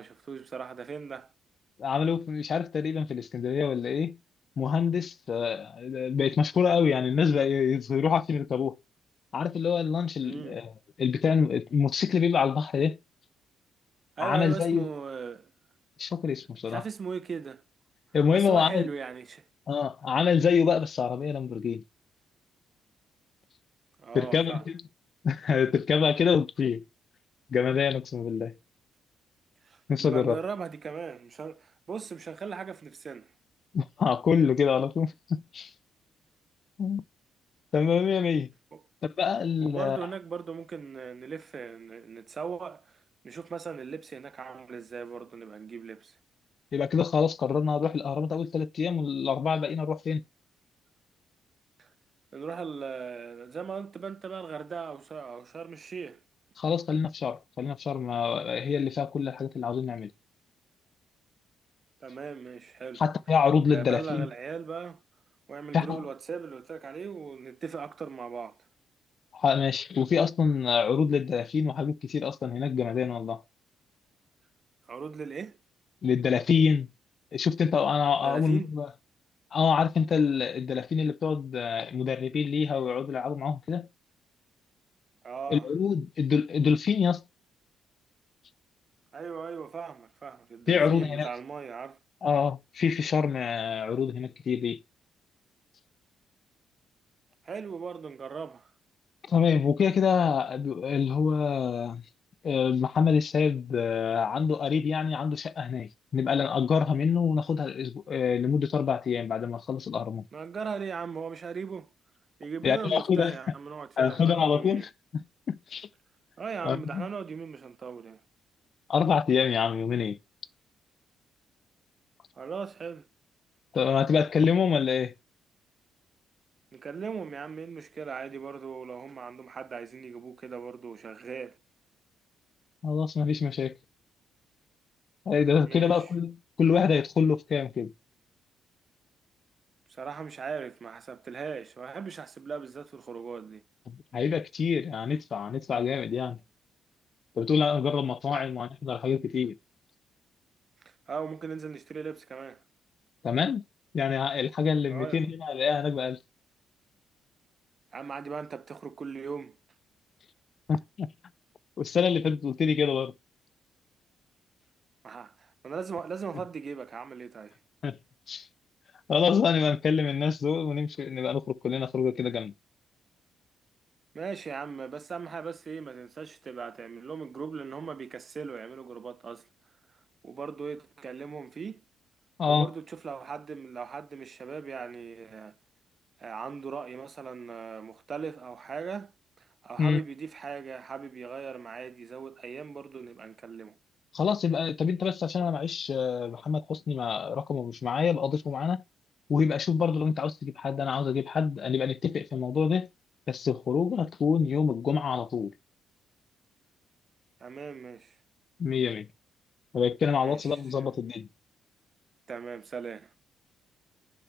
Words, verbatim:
ما شفتوش بصراحة، ده فين ده؟ عملوا في- مش عارف تقريبا في الاسكندريه ولا ايه. مهندس آه، بقت مشهوره قوي يعني، الناس بقى يروحوا عشان يركبوها. عارف اللي هو اللانش ال- امم آه، البتاع الموتوسيكل اللي بيبقى على البحر ده، ايوه عمل ايوه اسمه. زيه. مش فاكر اسمه مش عارف بصراحه. اسمه ايه كده. المهم بس هو هو حلو عمل، يعني ش... اه عمل زيه بقى بس عربيه لامبورجيني. اه تركبها فاهم. كده. تركبها كده وتطير. جمدان اقسم بالله. نفسي نبقى اجربها. نجربها دي كمان، مش هن... بص مش هنخلي حاجة في نفسنا. آه، كله كده على طول. تمام مية مية. طب بقى ال... وبرضه هناك برضه ممكن نلف ن- نتسوق، نشوف مثلا اللبس هناك عامل ازاي، برضه نبقى نجيب لبس. يبقى كده خلاص قررنا نروح الاهرامات اول ثلاث ايام، والاربعه الباقيين نروح فين؟ نروح ال... زي ما انت بقى انت بقى الغردقة او ش- او شرم الشيخ. خلاص خلينا في شرم، خلينا في شرم، آه، هي اللي فيها كل الحاجات اللي عاوزين نعملها. تمام ماشي حلو. حتى فيها عروض آه، بلغ للدلافين. العيال بقى، واعمل في جروب ح- الواتساب اللي قلت لك عليه ونتفق اكتر مع بعض. ح- ماشي، وفي اصلا عروض للدلافين وحاجات كتير اصلا هناك جمدان والله. عروض للايه؟ للدلافين. شفت انت انا اول دلافين. مره. اه عارف انت ال- الدلافين اللي بتقعد آه، مدربين ليها ويقعدوا يلعبوا معاهم كده. اه العروض الدل... الدولفين يا اسطى. ايوه ايوه فاهمك فاهمك في عروض الدولفين هناك. بتاع المايه عارف. اه في في شرم آه، عروض هناك كتير دي. حلو برضه نجربها. تمام وكده كده. اللي هو آه، محمد السيد آه، عنده قريب يعني، عنده شقة هناك نبقى نأجرها منه وناخدها الأسبوع آه، لمدة أربع أيام بعد ما نخلص الأهرامات. نأجرها ليه يا عم، هو مش قريبه؟ يجيب يعني لنا المفتاح يا ناخدها. عم نقعد فيها هناخدها على يومين. طول. اه يا عم ده احنا نقعد يومين مش هنطول يعني. أربع أيام يا عم، يومين إيه؟ خلاص حلو. طب هتبقى تكلمهم ولا إيه؟ نكلمهم يا عم، ايه المشكلة عادي برضه، لو هم عندهم حد عايزين يجيبوه كده برضه شغال. خلاص مفيش مشاكل. أي ده كده بقى، ماشي. كل كل واحد هيدخل له في كام كده؟ بصراحة مش عارف، ما حسبتلهاش، ما بحبش احسب لها بالذات في الخروجات دي. هيبقى كتير، هندفع هندفع جامد يعني. أنت بتقول هنجرب مطاعم وهنحضر حاجات كتير. اه وممكن ننزل نشتري لبس كمان. تمام. يعني الحاجة اللي ب اه ميتين هنا هلاقيها هناك ب ألف. يا عم عادي بقى، انت بتخرج كل يوم. والسنة اللي فاتت قلت لي كده برضه. ما ما انا لازم لازم افضي جيبك، هعمل ايه طيب. خلاص بقى نبقى نكلم الناس دول ونمشي، نبقى نخرج كلنا خروجه كده جامده. ماشي يا عم، بس اهم حاجه بس ايه، ما تنساش تبقى تعمل لهم الجروب، لان هم بيكسلوا يعملوا جروبات اصلا. وبرضه ايه تكلمهم فيه. وبرضه اه تشوف لو حد من لو حد من الشباب يعني آه، عنده رأي مثلا آه، مختلف او حاجه، او حابب امم يضيف حاجه، حابب يغير ميعاد يزود ايام، برضه نبقى نكلمه. خلاص يبقى، طب انت بس عشان انا معيش آه، محمد حسني ما رقمه مش معايا، يبقى اضيفه معانا. ويبقى شوف برضه لو انت عاوز تجيب حد انا عاوز اجيب حد، نبقى نتفق في الموضوع ده. بس الخروجه هتكون يوم الجمعه على طول. تمام ماشي. مية مية. يبقى نتكلم على الواتس بقى ماشي ونظبط الدنيا. تمام سلام.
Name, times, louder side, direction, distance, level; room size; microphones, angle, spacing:
voice 1, 0.0-1.3 10.2-10.6 14.2-15.5 16.7-17.6 18.3-19.4 24.0-24.6 29.6-33.3 38.7-38.8 39.6-43.0 43.2-46.2 51.8-51.9 52.3-56.2 62.0-63.0 63.7-65.0 65.5-68.6 74.9-75.6 78.2-78.7 85.2-85.7 89.1-92.0 97.4-98.7 110.3-111.9 112.4-114.9 116.4-118.2 122.4-123.1 126.7-131.6 135.7-136.0 140.0-143.6 148.3-148.5 150.8-152.6 154.9-155.3 157.9-159.6 165.0-167.6 174.1-179.5 180.2-181.8 182.5-185.5 186.2-189.1 189.4-193.7 207.4-208.1 210.2-210.4 210.8-210.9 212.3-213.1, right 6 dB, 45° right, 0.6 m, -39 dB
voice 2, 1.8-4.2 4.6-8.8 9.3-10.7 11.0-13.0 14.2-14.9 16.0-16.8 18.1-18.9 19.7-21.8 24.1-24.8 25.2-26.8 27.5-28.5 29.9-30.4 33.7-35.7 36.8-37.0 37.7-38.5 39.0-40.0 46.7-50.2 56.6-60.1 63.0-64.3 65.7-66.0 69.3-73.4 76.0-76.9 77.3-78.9 79.5-83.9 85.5-87.2 90.7-91.3 92.2-94.8 99.3-102.0 102.4-110.2 112.6-113.4 114.0-115.9 116.6-117.1 118.9-120.2 123.7-125.1 132.8-133.7 135.3-137.9 143.9-146.4 147.4-149.6 153.2-153.6 153.9-156.2 160.7-161.1 161.8-163.1 167.8-168.0 168.3-168.5 169.1-172.5 182.4-182.7 189.8-190.0 194.1-198.8 199.3-202.9 203.3-205.5 208.6-209.1 209.7-211.3, left 6 dB, 50° left, 0.4 m, -26 dB
6.9 x 3.4 x 5.8 m
cardioid pair, 90°, 0 cm